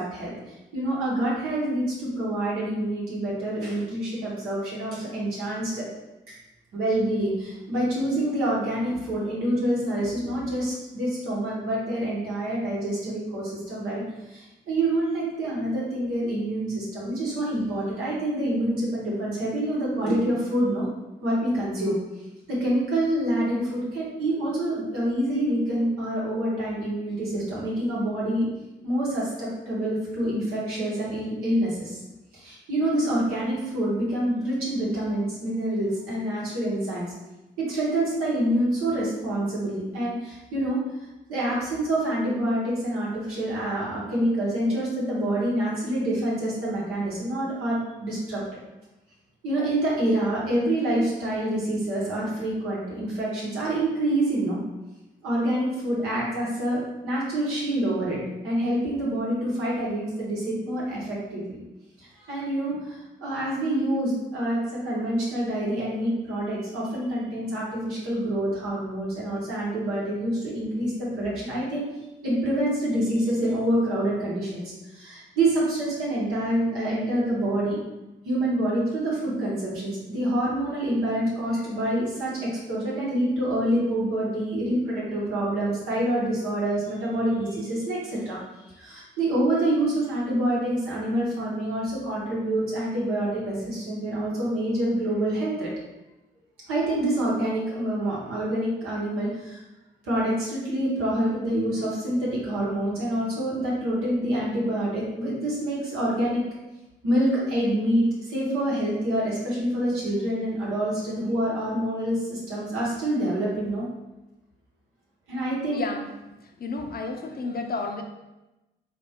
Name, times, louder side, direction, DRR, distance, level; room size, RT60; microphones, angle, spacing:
voice 1, 0.0-5.9 6.3-6.4 6.7-14.0 14.3-20.9 21.2-22.0 22.5-28.5 28.8-32.0 32.3-37.1 37.6-40.8 41.3-48.4 49.4-54.6 55.2-58.2 58.4-61.6 62.0-71.8 72.2-74.6 74.9-77.8 78.2-88.4 88.6-95.7 96.7-99.6 100.0-106.4 107.0-113.9 115.3-115.8, right 1 dB, 90° right, -6 dB, 1.1 m, -26 dB
voice 2, 115.7-116.1 116.4-118.0, left 3 dB, 45° left, 4 dB, 0.6 m, -31 dB
3.6 x 2.6 x 2.8 m, 1.0 s
supercardioid pair, 45°, 21 cm